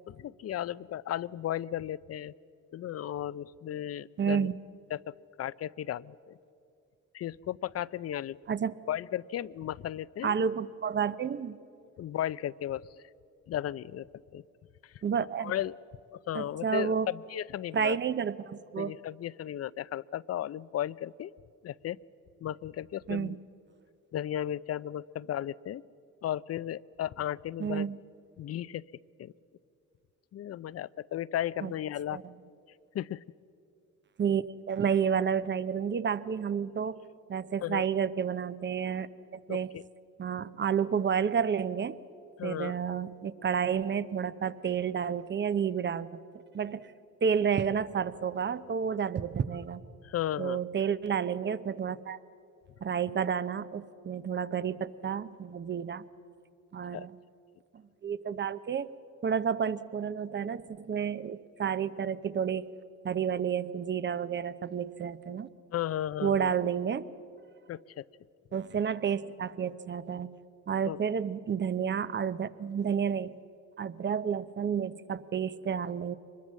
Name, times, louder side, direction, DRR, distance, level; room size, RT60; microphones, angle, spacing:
voice 1, 0.1-2.3 2.7-4.5 4.9-5.0 5.4-6.4 7.1-8.4 8.9-10.4 12.0-12.9 13.5-14.1 14.3-14.4 15.4-15.7 16.1-17.9 18.8-21.3 21.6-22.0 22.4-23.4 24.1-25.8 26.2-27.9 28.4-28.8 29.2-29.3 30.3-32.2 32.9-33.2 37.6-37.8 39.5-39.8 42.4-42.8 50.0-50.6 56.9-57.1 65.7-66.5 67.7-68.0 70.9-71.0, left 11 dB, 55° left, 19 dB, 0.5 m, -35 dB
voice 2, 4.2-4.5 8.5-8.7 10.2-11.6 15.0-15.5 16.3-17.1 17.7-18.9 23.1-23.4 27.6-28.0 31.6-31.7 32.1-32.2 34.2-37.0 37.3-39.8 40.2-42.0 42.4-46.1 46.5-46.9 47.2-49.8 50.4-52.2 52.8-56.0 56.7-57.1 58.0-58.9 59.2-62.7 63.0-65.5 66.2-67.1 68.5-70.3 70.7-73.4 73.8-76.2, right 7 dB, 35° right, 15 dB, 0.8 m, -30 dB
24.0 x 21.0 x 7.5 m, 2.6 s
cardioid pair, 90°, 30 cm